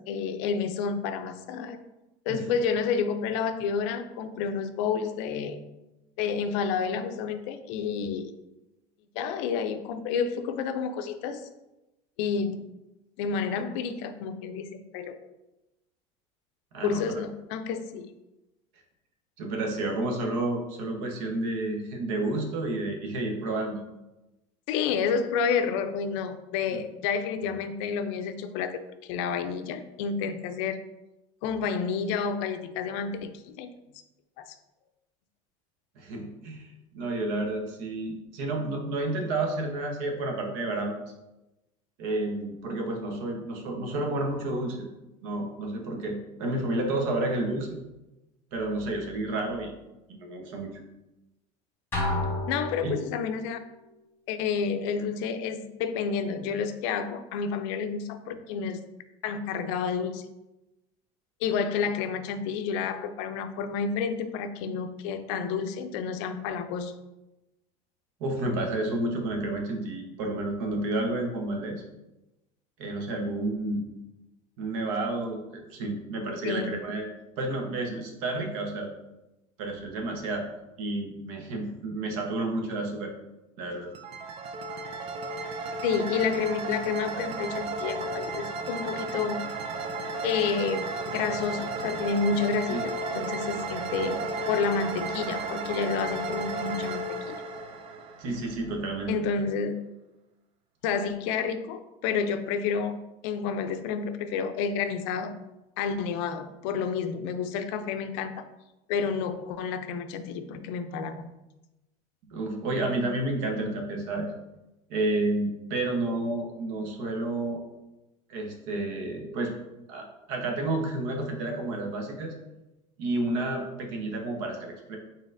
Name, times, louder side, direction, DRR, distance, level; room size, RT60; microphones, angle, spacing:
voice 1, 0.0-1.8 2.3-5.6 6.2-8.3 9.2-11.4 12.2-12.6 13.2-15.2 16.8-18.1 24.7-30.8 31.4-33.7 34.4-34.5 52.5-53.6 54.3-58.8 59.2-60.2 61.4-67.0 76.4-76.8 85.8-89.4 90.2-94.2 94.5-97.4 99.1-99.8 100.8-103.0 103.2-105.3 105.8-108.3 108.9-111.3, left 6 dB, 75° left, 9 dB, 0.4 m, -30 dB
voice 2, 16.7-17.0 19.4-23.8 26.7-26.8 36.0-40.9 42.0-44.9 45.2-47.8 48.5-49.7 50.1-50.7 52.8-53.0 68.2-71.8 72.8-73.9 74.6-77.1 77.4-78.9 79.6-80.5 80.8-83.1 83.6-83.9 92.7-92.8 98.2-99.2 112.3-114.3 114.9-117.6 118.3-119.5 119.9-122.3 123.0-125.0, right 2 dB, 75° right, 2 dB, 0.9 m, -30 dB
sound 1, 51.9-53.4, left 1 dB, 15° left, 1.3 m, -30 dB
sound 2, 83.9-98.7, right 2 dB, 35° right, 0.4 m, -34 dB
4.0 x 3.8 x 2.5 m, 0.99 s
cardioid pair, 140°, 16 cm